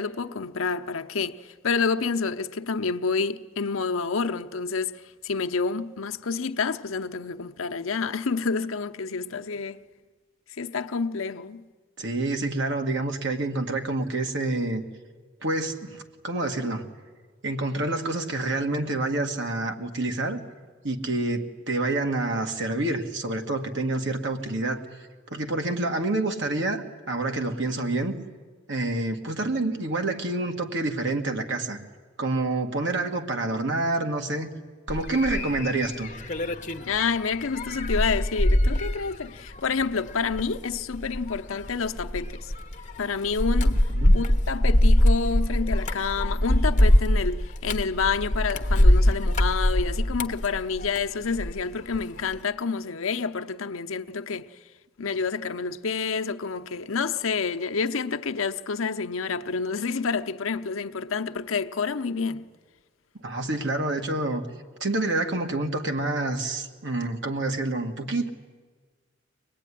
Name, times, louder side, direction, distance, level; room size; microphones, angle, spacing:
voice 1, 0.0-9.8 10.6-11.6 36.9-42.5 43.0-43.8 44.1-54.6 55.0-62.5, left 5 dB, 85° left, 0.8 m, -28 dB
voice 2, 12.0-14.8 15.4-16.8 17.4-20.4 20.8-24.8 25.3-28.2 28.7-31.8 32.2-34.5 34.9-36.1 43.9-44.1 63.2-64.4 64.8-68.3, right 2 dB, 60° right, 2.0 m, -27 dB
sound 1, 34.9-51.6 51.9-52.4, left 1 dB, 40° left, 1.2 m, -23 dB
24.0 x 19.5 x 10.0 m
head